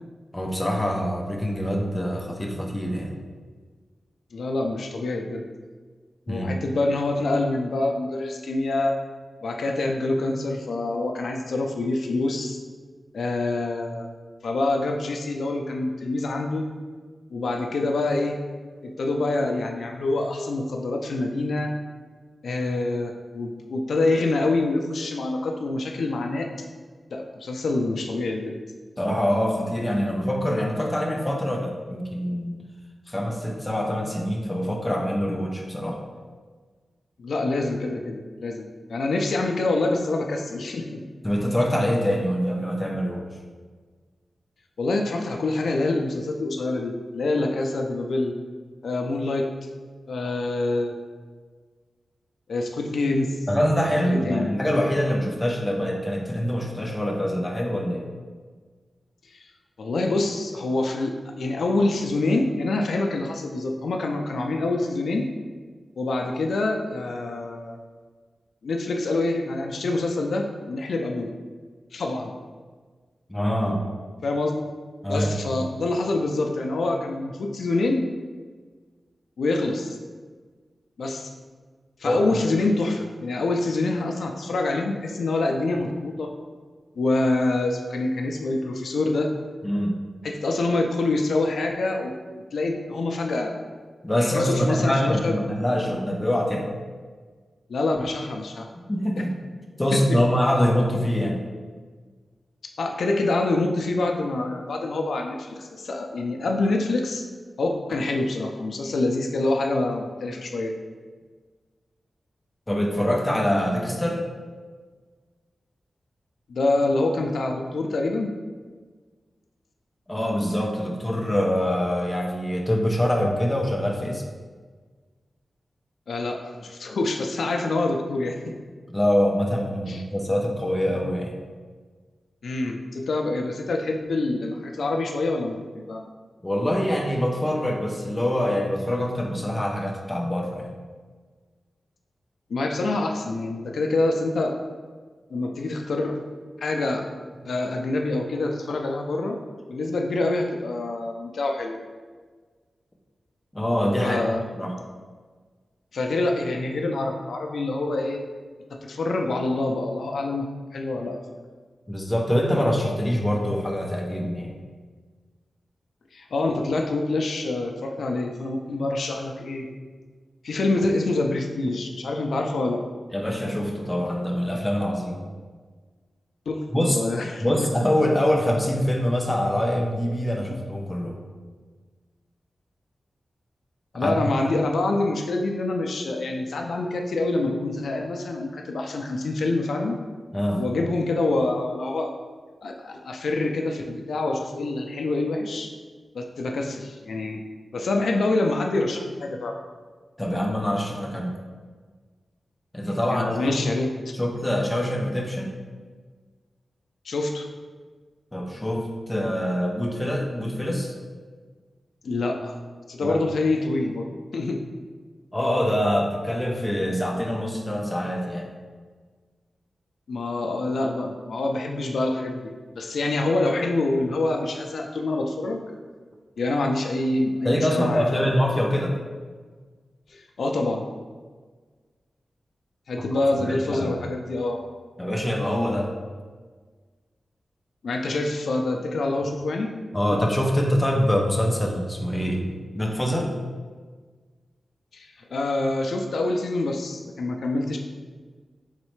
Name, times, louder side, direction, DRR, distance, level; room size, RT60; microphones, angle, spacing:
voice 1, 0.3-3.1 6.3-6.6 29.0-32.6 33.1-36.0 41.2-43.3 53.5-58.0 73.3-73.9 75.0-75.6 82.0-82.2 89.6-90.0 94.0-96.7 98.9-99.3 99.8-101.4 112.7-114.2 120.1-124.2 128.9-131.3 136.4-140.7 153.5-154.2 154.6-154.8 161.9-164.6 173.1-175.2 176.7-177.0 177.4-181.2 183.9-184.2 190.3-190.6 200.2-201.3 202.7-203.6 204.1-205.6 208.3-210.9 213.0-213.2 215.3-218.5 227.4-229.0 233.4-234.0 235.0-235.9 239.9-243.3, equal, 15° left, 0 dB, 0.5 m, -24 dB
voice 2, 4.3-5.4 6.3-9.0 9.4-12.6 13.1-14.1 14.4-16.6 17.3-18.4 18.8-21.7 22.4-26.5 27.1-28.6 37.2-41.0 44.8-48.4 48.8-49.5 50.1-51.0 52.5-53.4 54.0-54.5 59.3-59.5 59.8-65.3 66.0-67.8 68.6-71.3 71.9-72.3 74.2-74.5 75.1-78.1 79.4-80.0 81.0-81.3 82.0-86.3 87.0-89.3 90.2-93.5 94.3-95.4 97.7-98.7 99.2-99.3 99.9-100.2 102.8-107.2 107.6-110.7 116.5-118.3 126.1-128.5 129.9-130.0 132.4-136.0 142.5-144.5 145.3-146.2 146.6-147.1 147.5-149.4 149.7-151.8 154.0-154.4 155.9-158.2 158.7-161.2 166.1-169.7 170.4-172.8 176.5-177.4 183.9-190.0 190.6-192.1 192.6-195.7 196.1-197.4 197.7-199.6 203.1-203.9 207.0-207.5 212.0-212.6 212.9-214.0 214.3-214.6 220.1-225.6 226.4-228.3 230.1-230.9 232.9-234.6 237.8-239.7 244.9-247.8, left 2 dB, 80° left, 3 dB, 0.3 m, -26 dB
3.9 x 3.1 x 3.1 m, 1.5 s
wide cardioid pair, 130°, 0 cm